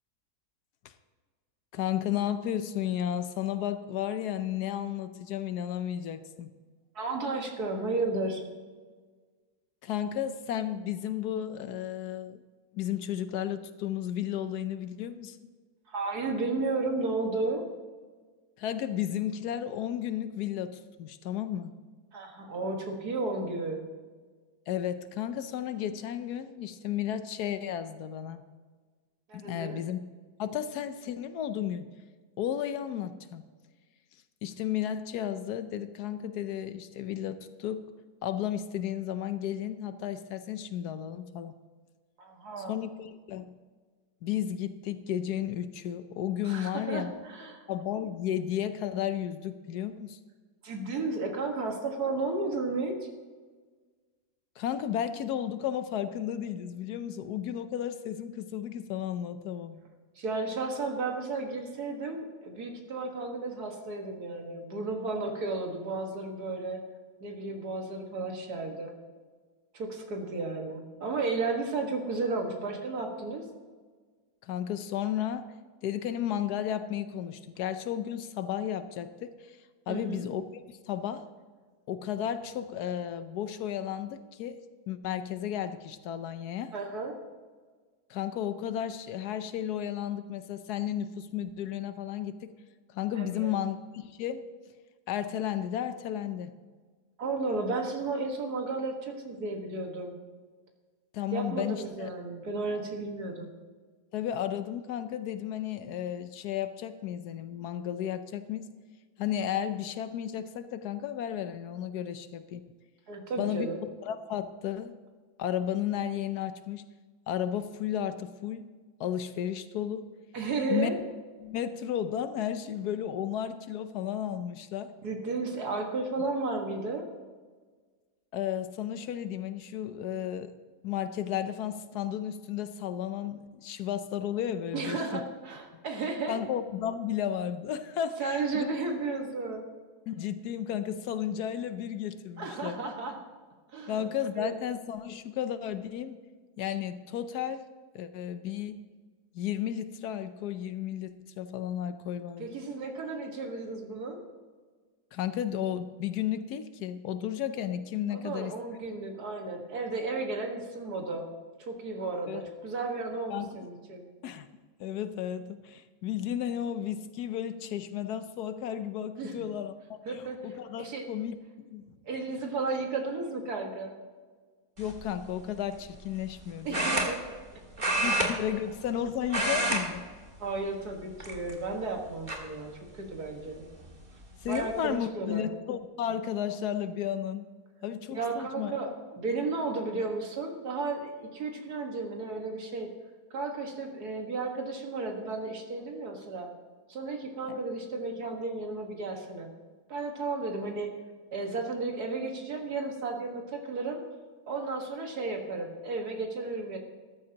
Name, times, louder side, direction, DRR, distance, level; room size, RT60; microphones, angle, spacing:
voice 1, 1.7-6.5 9.8-12.4 12.7-15.5 18.6-21.7 24.7-28.4 29.3-30.0 30.4-31.9 32.4-33.4 34.4-37.8 38.2-41.5 42.6-43.6 44.2-47.2 47.7-50.2 54.6-59.8 74.4-75.5 75.8-79.6 79.9-80.4 80.7-81.3 81.9-84.6 84.9-86.7 88.1-92.5 92.9-94.4 95.1-96.5 101.1-102.1 104.1-108.7 109.2-112.6 113.4-113.7 114.1-115.0 115.4-116.8 117.3-118.7 119.0-120.1 120.7-120.9 121.4-124.9 128.3-130.5 130.8-135.0 135.7-135.8 136.3-138.7 140.1-142.8 143.9-146.2 146.6-147.6 147.9-148.8 149.3-152.5 155.1-158.6 162.3-162.5 163.3-163.7 164.2-164.5 164.8-172.0 174.8-177.1 178.0-180.0 184.4-187.5 187.8-188.7 197.5-197.6, left 10 dB, 90° left, 11 dB, 1.3 m, -33 dB
voice 2, 7.0-8.4 15.9-17.6 22.1-23.8 29.3-29.8 42.2-42.8 46.4-47.7 50.6-53.0 60.2-66.8 67.2-68.9 69.7-73.4 79.9-80.3 86.7-87.1 93.1-93.5 97.2-100.1 101.3-103.5 113.1-113.8 120.3-120.9 125.0-127.0 134.7-136.4 138.2-139.7 142.4-143.2 143.7-144.0 144.4-144.6 152.4-154.2 158.1-161.3 161.6-164.1 169.2-169.5 170.1-171.1 172.0-173.9 176.6-177.2 180.4-183.7 184.5-185.5 188.1-188.9 189.2-192.9 193.3-196.5 196.9-199.5 199.9-200.9 201.3-204.0 204.5-206.8, right 3 dB, 80° right, 2 dB, 2.2 m, -33 dB
sound 1, 174.8-175.1 176.7-177.5 177.8-179.0 179.2-179.8 180.1-180.4 181.2-181.7 182.3-182.4 183.8-183.9 184.2-184.6, right 1 dB, 30° right, 1.8 m, -28 dB
13.5 x 13.5 x 2.9 m, 1.4 s
omnidirectional pair, 1.6 m